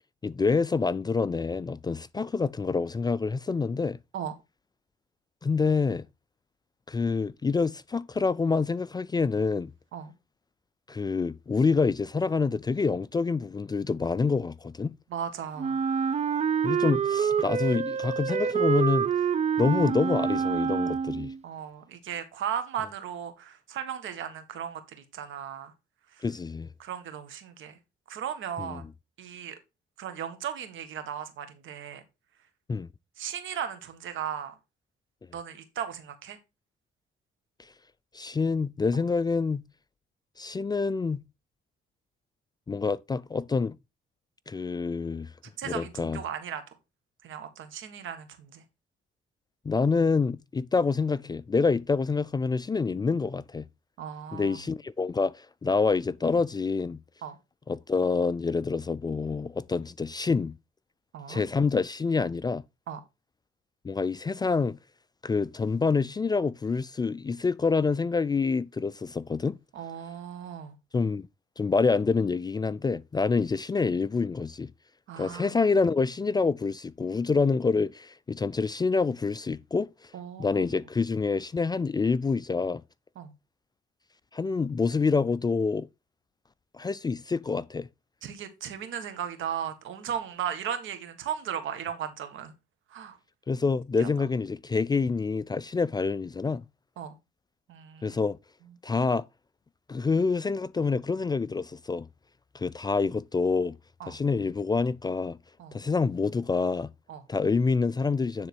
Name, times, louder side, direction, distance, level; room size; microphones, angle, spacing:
voice 1, 0.2-4.0 5.4-6.0 6.9-9.7 10.9-14.9 16.6-19.1 19.6-21.3 26.2-26.7 28.6-28.8 32.7-32.9 38.1-39.7 40.4-41.2 42.7-43.8 44.5-45.3 45.6-46.2 49.6-53.6 54.3-57.0 57.7-60.6 61.3-62.6 63.8-64.8 65.2-69.6 70.9-71.3 71.6-74.7 75.2-80.1 80.4-82.8 84.3-85.9 86.7-87.9 93.5-96.6 98.0-98.4 98.8-99.2 99.9-102.1 102.5-103.8 104.1-105.4 105.7-106.9 107.3-108.5, left 4 dB, 20° left, 0.3 m, -27 dB
voice 2, 15.1-15.8 21.4-25.7 26.1-26.2 26.8-27.8 28.1-28.8 29.2-29.6 30.0-32.0 33.2-34.6 35.3-36.4 38.9-39.0 45.6-46.6 47.2-48.6 54.0-54.7 57.2-57.4 61.1-61.4 62.9-63.0 69.7-70.7 75.1-75.6 80.1-80.8 83.1-83.3 88.2-92.5 92.9-93.2 94.0-94.1 97.0-97.2 97.7-98.2 104.0-104.2 105.6-105.8 107.1-107.2, right 8 dB, 75° right, 1.6 m, -36 dB
Wind instrument woodwind instrument, 15.6-21.4, right 7 dB, 35° right, 0.5 m, -27 dB
9.8 x 3.8 x 4.5 m
cardioid pair, 90°, 20 cm